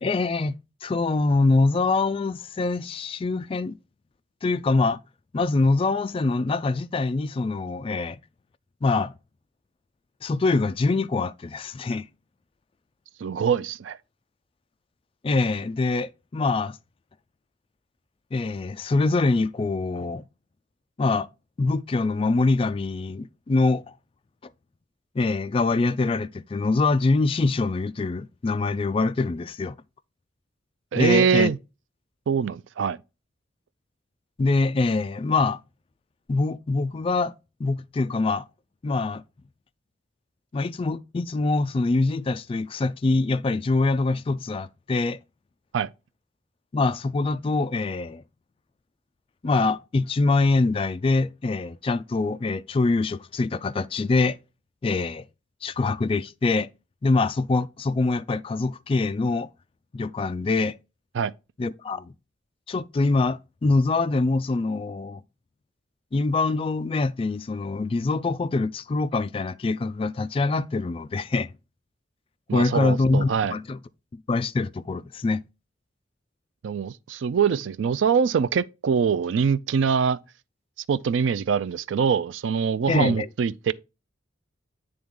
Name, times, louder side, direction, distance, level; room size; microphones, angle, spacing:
voice 1, 0.0-3.8 4.4-5.0 5.3-8.2 8.8-9.1 10.2-12.1 15.2-16.8 18.3-20.2 21.0-21.3 21.6-23.8 25.2-29.8 30.9-31.5 34.4-35.6 36.3-37.3 37.6-38.4 38.8-39.2 40.5-45.2 46.7-48.2 49.4-54.4 54.8-55.2 55.6-56.7 57.0-59.5 59.9-60.8 61.6-62.1 62.7-65.2 66.1-71.5 72.5-73.8 74.1-75.4 82.9-83.3, left 3 dB, 30° left, 0.3 m, -24 dB
voice 2, 13.2-14.0 30.9-31.6 32.3-33.0 45.7-45.9 61.1-61.3 72.5-73.6 76.6-80.2 80.9-83.7, right 6 dB, 75° right, 0.4 m, -23 dB
8.7 x 3.4 x 3.7 m
head